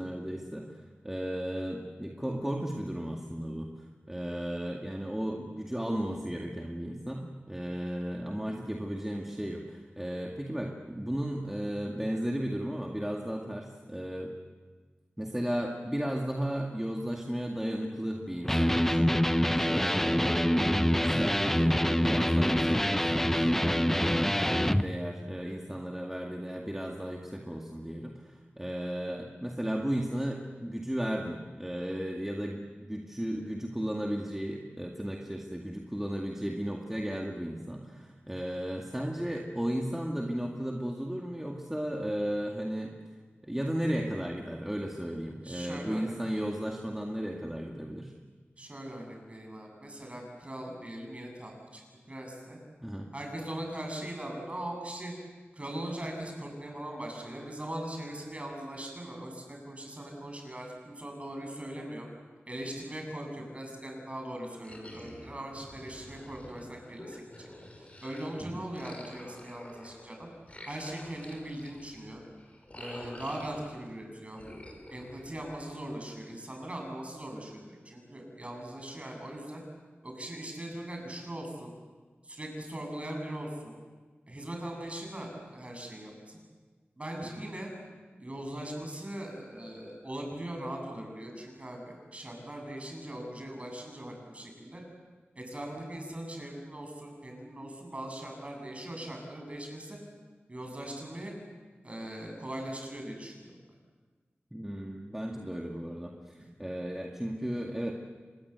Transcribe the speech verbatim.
neredeyse. Ee, korkunç bir durum aslında bu. Ee, yani o gücü almaması gereken bir insan. Ee, ama artık yapabileceğim bir şey yok. Ee, peki bak, bunun e, benzeri bir durum ama biraz daha ters. Ee, mesela biraz daha yozlaşmaya dayanıklı bir insan. Değer, e, insanlara verdiği değer biraz daha yüksek olsun diyelim. Ee, mesela bu insana gücü verdim ee, ya da gücü gücü kullanabileceği, e, tırnak içerisinde gücü kullanabileceği bir noktaya geldi bu insan. Ee, sence o insan da bir noktada bozulur mu, yoksa e, hani ya da nereye kadar gider, öyle söyleyeyim. Ee, bu insan yozlaşmadan nereye kadar gidebilir? Şöyle örnek vereyim abi. Mesela kral diyelim yeni tahta çıktı, prensle. Herkes ona karşı inandı ama işte kral olunca herkes korkmaya falan başlıyor. Bir zamanla çevresini yalnızlaştı mı? O yüzden konuştu, sana konuşmuyor. Artık kimse ona doğruyu söylemiyor. Eleştirmeye korkuyor. Prens kendi daha doğru söylüyor. Ama şimdi eleştirmeye korkuyor mesela kendisi gidecek. Öyle olunca ne oluyor yani çevresini yalnızlaşınca adam? Her şeyi kendini bildiğini düşünüyor. Ee, daha rahat gibi üretiyor. Empati yapması zorlaşıyor. İnsanları anlaması zorlaşıyor. Çünkü yalnızlaşıyor yani. O yüzden o kişi işleri çok güçlü olsun. Sürekli sorgulayan biri olsun. Hizmet anlayışıyla her şeyi yaptı. Bence yine yozlaşması e, olabiliyor, rahat olabiliyor. Çünkü abi şartlar değişince, o güce ulaşınca farklı bir şekilde etrafındaki insanın, çevrenin olsun, kendinin olsun bazı şartlar değişiyor. O şartların değişmesi yozlaştırmayı e, kolaylaştırıyor diye düşünüyorum. Hmm, bence de öyle bu arada. Ee, çünkü evet,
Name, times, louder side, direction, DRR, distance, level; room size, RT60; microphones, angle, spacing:
voice 1, 0.0-3.7 4.1-14.3 15.2-19.2 19.5-42.9 43.4-48.1 52.8-53.1 68.4-68.6 87.4-87.5 104.5-107.9, equal, 10° right, 0 dB, 2.1 m, -35 dB
Electric guitar, 18.4-24.9, equal, 5° left, 0.8 m, -26 dB
voice 2, 45.4-46.4 48.6-51.8 52.1-52.6 53.1-55.1 55.5-62.1 62.5-67.5 67.8-70.3 70.7-72.2 72.8-74.4 74.9-79.6 80.0-81.7 82.2-83.7 84.3-86.4 87.0-87.7 88.2-94.8 95.3-100.0 100.5-101.3 101.8-103.5 106.4-106.5, right 1 dB, 30° right, 2 dB, 7.8 m, -40 dB
sound 1, 64.6-68.3 68.7-73.9 74.3-76.1, left 1 dB, 30° left, 5.7 m, -49 dB
26.5 x 21.0 x 8.1 m, 1.4 s
wide cardioid pair, 75°, 4 cm